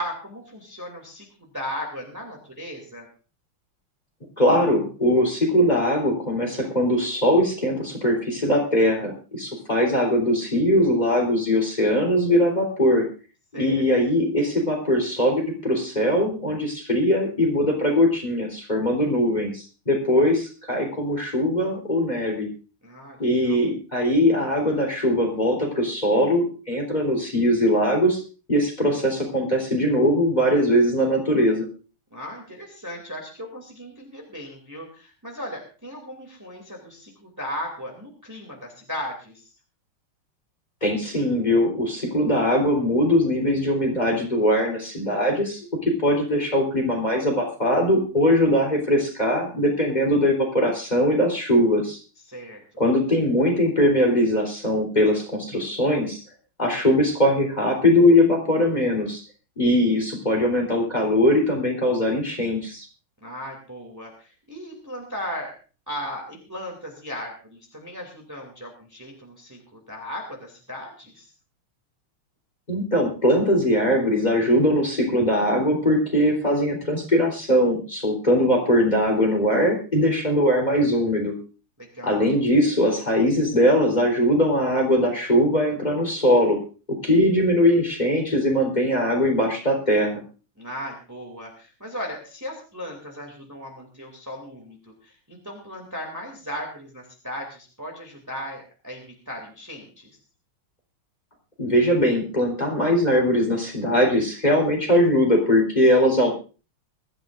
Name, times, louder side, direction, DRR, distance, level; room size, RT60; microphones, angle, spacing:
voice 1, 0.0-3.1 13.5-13.9 22.8-23.6 32.1-39.5 52.2-52.6 63.2-65.5 65.9-71.3 81.8-82.4 90.6-100.2, equal, 10° right, 0 dB, 2.6 m, -37 dB
voice 2, 4.4-13.0 13.5-22.5 23.2-28.2 28.5-31.7 40.8-52.0 52.8-56.2 56.6-59.2 59.6-62.9 72.7-81.3 82.0-86.6 86.9-90.1 101.6-106.3, equal, 20° left, 0 dB, 3.9 m, -21 dB
23.0 x 13.0 x 2.6 m, 0.35 s
omnidirectional pair, 2.3 m